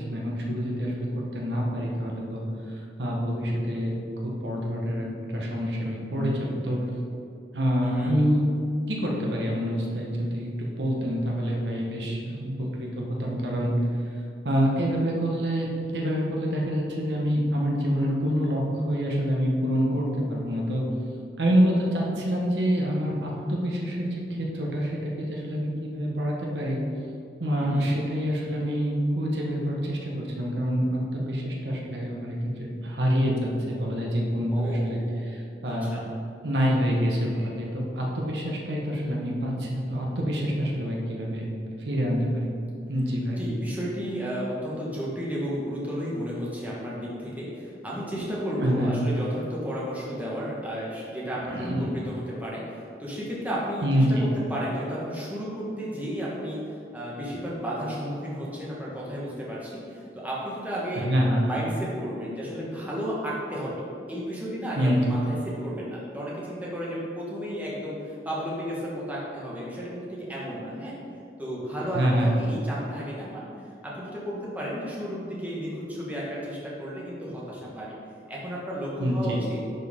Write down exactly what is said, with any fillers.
এখন শুরু যদি আসলে করতে না পারি তাহলে তো আ ভবিষ্যতে খুব বড় ধরনের একটা সমস্যায় আমি পড়ে যাব। তো আ আমি কি করতে পারি এমন অবস্থায় যদি একটু বলতেন তাহলে ভাই বেশ উপকৃত হতাম। কারণ আ এভাবে করলে এভাবে করলে দেখা যাচ্ছে যে আমি আমার জীবনের কোনো লক্ষ্যই আসলে আমি পূরণ করতে পারব না। তো আমি মূলত চাচ্ছিলাম যে আমার আত্মবিশ্বাসের যে ক্ষেত্রটা সেটাকে যে আসলে আমি কিভাবে বাড়াতে পারি আ সেটাই আসলে আমি খুঁজে বের করার চেষ্টা করছিলাম। কারণ আত্মবিশ্বাসটা আসলে অনেক ক্ষেত্রে হারিয়ে যাচ্ছে। বলা যায় যে কোনভাবে আসলে আ নাই হয়ে গেছে বলা যায়। তো আত্মবিশ্বাসটাই তো আসলে আমি পাচ্ছি না। তো আত্মবিশ্বাসটা আসলে ভাই কিভাবে ফিরে আনতে পারি? জি ভাই। জি, বিষয়টি আ অত্যন্ত জটিল এবং গুরুতরই মনে হচ্ছে আপনার দিক থেকে। আমি চেষ্টা করব হ্যাঁ। আসলে যথার্থ পরামর্শ দেওয়ার আ যেটা আপনার জন্য উপকৃত হতে পারে। তো সেক্ষেত্রে আপনি উম চেষ্টা জি। করতে পারেন যেহেতু আপনি শুরু করতে যেয়েই আপনি আ বেশিরভাগ বাধার সম্মুখীন হচ্ছেন আপনার কথায় বুঝতে পারছি। তো আপনি যেটা আগে হ্যাঁ, আ হ্যাঁ। মাইন্ড সেট করবেন যে আসলে ভালো আঁকতে হবে। এই বিষয়টি না আগে উম আপনি জি। মাথায় সেট করবেন না। যে অনেকে চিন্তা করে যে প্রথম এই একদম পাবলো পিকাসোর মতো আঁকতে হবে। বিষয়টা কিন্তু ঠিক এমন না, হ্যাঁ? তো ভালো হ্যাঁ, আঁকতে হ্যাঁ। হবে এই চাপটা আগে নামান। আপনি যেটা করতে পারেন যে শুরুর দিকে নিখুঁত ছবি আঁকার চেষ্টা করলে কিন্তু হতাশা বাড়ে। এখন আপনার লক্ষ্য উম হওয়া জি। উচিত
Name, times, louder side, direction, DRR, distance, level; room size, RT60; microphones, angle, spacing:
voice 1, 0.1-2.4 2.7-3.9 4.2-5.1 5.3-6.8 7.5-8.4 8.9-13.7 14.4-20.8 21.4-26.8 27.4-35.9 36.4-41.5 41.8-42.5 42.9-43.4 48.6-48.9 51.5-51.9 53.8-54.3 60.9-61.4 64.7-65.0 71.9-72.3 79.0-79.4, equal, 80° right, -2 dB, 1.2 m, -26 dB
voice 2, 7.8-8.2 27.6-27.9 34.5-35.2 35.7-36.0 43.4-70.9 71.4-73.5 73.8-77.9 78.3-79.6, equal, 10° right, -6 dB, 1.5 m, -33 dB
10.5 x 4.6 x 3.7 m, 2.6 s
head